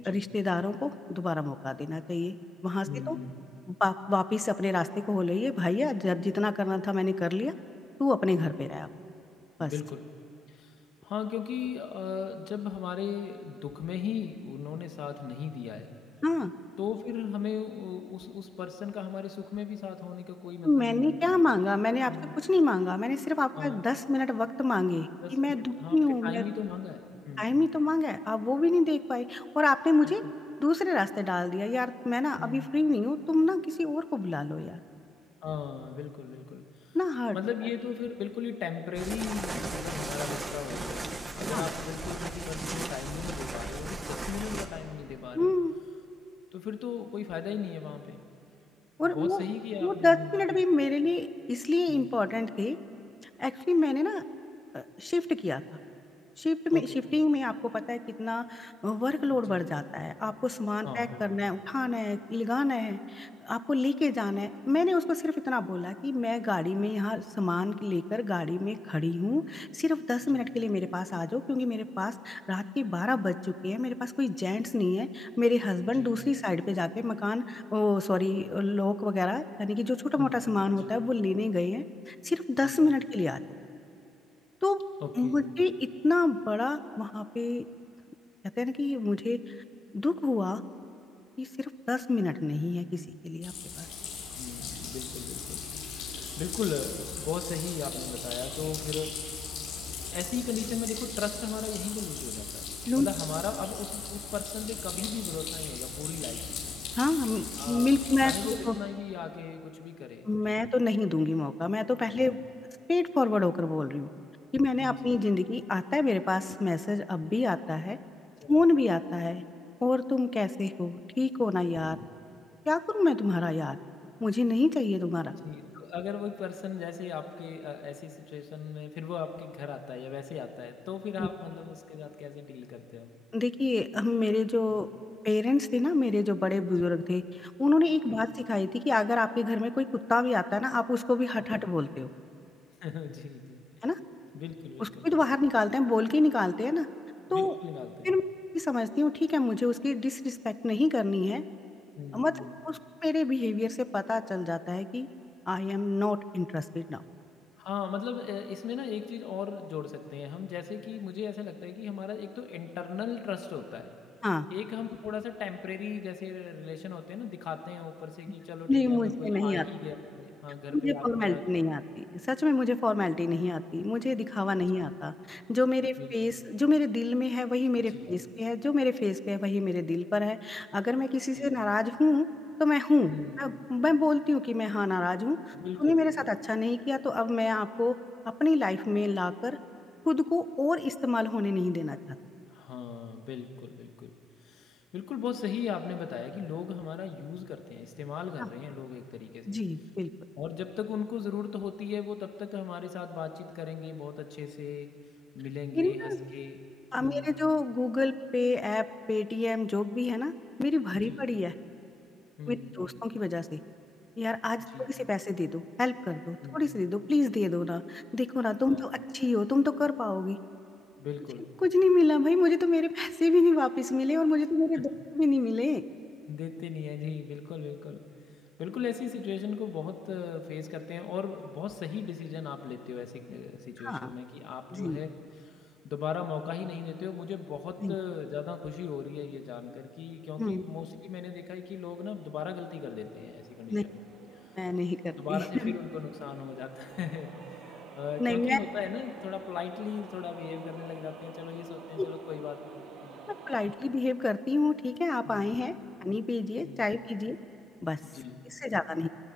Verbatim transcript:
रिश्तेदारों को दोबारा मौका देना चाहिए। वहाँ से तो हुँ, वा वापिस अपने रास्ते को हो लिए, भैया ज जितना करना था मैंने कर लिया, तू अपने घर पे रह अब, बस। बिल्कुल। हाँ, क्योंकि अ, जब हमारे दुःख में ही उन्होंने साथ नहीं दिया है, हाँ, तो फिर हमें उ उस उस पर्सन का हमारे सुख में भी साथ होने का कोई मतलब ही मैंने नहीं है। क्या माँगा? मैंने आपसे हुँ, कुछ नहीं माँगा, मैंने सिर्फ़ आपका हाँ, दस मिनट वक़्त माँगे कि दस मैं मिनट हाँ, दुखी आपने हूँ, मैं टाइम ही तो माँगा है। हुँ, टाइम ही तो माँगा है, आप वो भी नहीं देख पाए और आपने मुझे बिल्कुल। दूसरे रास्ते डाल दिया, यार मैं ना अभी हुँ, फ्री नहीं हूँ, तुम ना किसी और को बुला लो यार, हाँ, बिल्कुल, बिल्कुल। ना हर्ट मतलब होता है। ये तो फिर बिल्कुल ही टेम्परेरी मतलब हमारा रिश्ता हो गया। अगर हाँ, आप बिल्कुल किसी पर्सन को टाइम ही नहीं दे पा रहे हो, भी दस मिनट का टाइम नहीं दे पा रहे हो, हुँ, तो फिर तो कोई फ़ायदा ही नहीं है वहाँ पे। और बहुत वो सही किया वो आपने। दस हुँ, मिनट भी मेरे लिए इसलिए इम्पोर्टेंट थे, एक्चुअली मैंने ना अ, शिफ्ट किया था। शिफ्ट में ओके। शिफ्टिंग में आपको पता है कितना अ, वर्कलोड जी। बढ़ जाता है। आपको सामान हाँ, पैक बिल्कुल। करना है, उठाना है, लगाना है, आपको लेके जाना है। मैंने उसको सिर्फ़ इतना बोला कि मैं गाड़ी में यहाँ सामान लेकर गाड़ी में खड़ी हूँ, सिर्फ़ दस जी। मिनट के लिए मेरे पास आ जाओ क्योंकि मेरे पास रात के बारह बज चुके हैं, मेरे पास कोई जेंट्स नहीं है। मेरे हस्बैंड जी। दूसरी साइड पे जाके मकान ओह सॉरी लॉक वग़ैरह यानी कि जो छोटा-मोटा सामान हुँ, जी। होता है वो लेने गए हैं। सिर्फ़ दस जी। मिनट के लिए आ जाओ। तो ओके। मुझे इतना बड़ा वहाँ पे कहते हैं ना कि मुझे दुःख हुआ कि सिर्फ़ दस मिनट नहीं है किसी के लिए आपके पास। हुँ, बिल्कुल, बिल्कुल। बिल्कुल, बहुत सही आपने बताया। तो फिर ऐसी कंडीशन में देखो ट्रस्ट हमारा यहीं पे लूज़ हो जाता है। लूँ मतलब हमारा अब उस उस पर्सन पे कभी भी भरोसा नहीं होगा पूरी लाइफ़। हाँ, हम अ, मिल्क मैं चाहे वो तो कितना ही आके कुछ भी करे। मैं तो नहीं दूँगी मौका। मैं तो पहले स्ट्रेट फॉरवर्ड होकर बोल रही हूँ कि मैंने जी, अपनी ज़िंदगी आता है मेरे पास मैसेज अब भी आता है, फ़ोन भी आता है और तुम कैसे हो? ठीक हो ना यार? क्या करूँ मैं तुम्हारा यार? मुझे नहीं चाहिए तुम्हारा। जी। तो अगर वो पर्सन जैसे आपके अ, ऐसी सिचुएशन में फिर वो आपके घर आता है या वैसे आता है, तो फिर आप मतलब उसके साथ कैसे डील करते हो? देखिए, हम मेरे जो पेरेंट्स थे ना, मेरे जो बड़े-बुज़ुर्ग थे, उन्होंने एक जी। बात सिखाई थी कि अगर आपके घर में कोई कुत्ता भी आता है ना, आप उसको भी हट, हट बोलते हो, जी, जी। है ना? बिल्कुल, उसको बिल्कुल। भी तो बाहर निकालते हैं, बोल के ही निकालते हैं ना। तो बिल्कुल निकालते फिर हैं। मैं ये समझती हूँ ठीक है, मुझे उसकी डिसरिस्पेक्ट नहीं करनी है। मतलब हुँ। उसको मेरे बिहेवियर से पता चल जाता है कि I am not interested now. हाँ, मतलब अ, इसमें ना एक चीज़ और जोड़ सकते हैं हम जैसे कि मुझे ऐसा लगता है कि हमारा एक तो इंटरनल ट्रस्ट होता है। हाँ, एक हम थोड़ा-सा टेम्परेरी जैसे रिलेशन होते हैं ना, दिखाते हैं ऊपर से कि चलो नहीं ठीक है, अगर मुझे कोई आ नहीं ही आता। गया हाँ, घर पे मुझे आ गया है फ़ॉर्मेलिटी नहीं आती। सच में मुझे फ़ॉर्मेलिटी नहीं आती, मुझे दिखावा नहीं जी, आता। जो मेरे बिल्कुल। फ़ेस जो मेरे दिल में है वही मेरे जी। फ़ेस पे है, जो मेरे फ़ेस पे है वही मेरे दिल पर है। अगर मैं किसी से जी। नाराज़ हूँ, तो मैं हूँ। अब हुँ, मैं बोलती हूँ कि मैं हाँ, नाराज़ हूँ। तूने बिल्कुल, मेरे साथ बिल्कुल। अच्छा नहीं किया तो अब मैं आपको अपनी लाइफ़ में लाकर खुद को और इस्तेमाल होने नहीं देना चाहती। हाँ, बिल्कुल, बिल्कुल। बिल्कुल, बहुत सही आपने बताया कि लोग हमारा यूज़ करते हैं, इस्तेमाल कर हाँ, रहे हैं लोग एक तरीके से। जी, बिल्कुल। और जब तक उनको ज़रूरत होती है, वो तब तक हमारे साथ बातचीत करेंगे बहुत अच्छे से, मेरी मिलेंगे, ना हँस के। अ, मेरे जो हुँ, गूगल पे ऐप, पेटीएम जो भी है ना, मेरी भरी जी। पड़ी है। मेरे हुँ, दोस्तों की वजह से, यार आज जी। थोड़े-से पैसे दे दो, हेल्प कर दो, हुँ, थोड़ी-सी दे दो, प्लीज़ दे दो ना। देखो ना तुम तो हाँ, अच्छी हो, तुम तो कर पाओगी। बिल्कुल। मुझे कुछ नहीं मिला भाई, मुझे तो मेरे पैसे भी नहीं वापस मिले और मुझे तो मेरे दोस्त भी नहीं मिले। देते नहीं हैं, जी, बिल्कुल, बिल्कुल। बिल्कुल, ऐसी सिचुएशन को बहुत फ़ेस करते हैं और बहुत सही डिसीज़न आप लेते हो ऐसी अ, सिचुएशन हाँ, में कि आप जो जी, है दोबारा मौका ही नहीं देते हो। मुझे बहुत जी। ज़्यादा खुशी हो रही है ये जानकर कि क्योंकि हुँ, मोस्टली मैंने देखा है कि लोग ना दोबारा गलती कर देते हैं ऐसी नहीं, कंडीशन में। मैं नहीं करती। दोबारा से फिर उनको नुकसान हो जाता है। अ, नहीं क्योंकि मैं होता है ना थोड़ा पोलाइटली थोड़ा बिहेव करने लग जाते हैं, चलो ये सोचते हैं चलो कोई बात नहीं। मैं पोलाइटली बिहेव करती हूँ, ठीक है, आप आए हैं, हुँ, पानी पीजिए, चाय हुँ, पीजिए, बस, जी। इससे ज़्यादा नहीं।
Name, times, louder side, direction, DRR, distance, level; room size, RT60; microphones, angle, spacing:
voice 1, 0.0-2.4 2.6-3.2 3.7-7.5 8.0-8.9 9.6-9.7 16.2-16.5 20.6-26.5 27.4-30.2 30.6-34.8 36.9-37.4 41.5-41.7 45.3-45.7 49.0-49.4 49.8-52.8 53.4-54.2 54.7-55.6 56.4-83.4 84.6-84.8 85.2-87.7 88.6-89.5 89.9-90.6 91.4-93.9 102.9-103.1 107.0-108.3 108.7-108.8 110.3-112.4 112.9-114.1 114.5-118.0 118.5-119.4 119.8-122.0 122.7-123.8 124.2-125.3 131.2-131.3 133.3-134.9 135.2-142.1 143.8-144.0 144.8-146.9 147.3-147.5 148.0-148.2 148.5-151.4 152.1-155.1 155.5-157.0 164.2-164.5 168.7-169.7 170.7-182.3 182.6-183.1 183.4-185.5 185.8-188.0 188.2-189.6 190.1-192.0 198.4-198.5 199.5-200.1 205.7-206.2 206.9-210.3 210.6-211.5 212.5-213.6 214.2-220.4 221.6-224.9 225.1-225.8 233.8-234.1 234.7-235.0 237.8-237.9 240.4-240.6 243.7-243.8 244.6-245.7 248.2-248.6 252.0-252.1 253.5-255.7 256.0-257.4 257.8-258.0 258.5-259.1, left 3 dB, 15° left, 11 dB, 1.1 m, -28 dB
voice 2, 2.9-3.4 9.6-10.1 10.5-10.8 11.0-15.9 16.8-21.4 22.1-22.3 23.5-23.8 25.2-27.0 27.3-27.6 30.0-30.1 32.4-32.7 35.4-37.0 37.3-45.5 46.5-48.2 49.0-50.6 51.9-52.1 56.7-57.0 59.3-59.6 60.8-61.4 70.3-70.5 75.9-76.1 80.2-80.4 80.8-80.9 82.6-82.9 85.0-85.4 94.4-99.2 100.1-102.6 102.9-106.6 107.5-110.6 112.1-112.4 114.8-115.1 118.4-118.6 121.8-122.1 125.4-133.1 134.7-134.8 142.8-143.6 144.3-145.1 147.3-148.1 152.0-152.6 157.6-163.9 164.5-171.6 174.7-174.9 175.8-176.5 177.9-178.1 181.4-181.5 183.1-183.4 185.6-186.1 192.5-194.1 194.4-199.6 200.4-204.9 205.4-206.6 207.0-207.3 210.9-211.2 212.4-212.8 214.7-214.9 216.4-216.6 218.6-218.8 221.0-221.5 224.7-224.8 226.3-228.0 228.6-244.0 244.5-244.6 245.2-253.2 255.3-255.5 256.6-256.8 258.0-258.4, left 8 dB, 65° left, 6 dB, 1.9 m, -37 dB
sound 1, 38.9-44.7, right 3 dB, 20° right, 2.1 m, -36 dB
sound 2, 93.4-108.6, left 6 dB, 85° left, 6.6 m, -38 dB
sound 3, 241.3-253.8, right 5 dB, 70° right, 4.3 m, -50 dB
26.5 x 22.0 x 9.8 m, 2.8 s
cardioid pair, 130°, 0 cm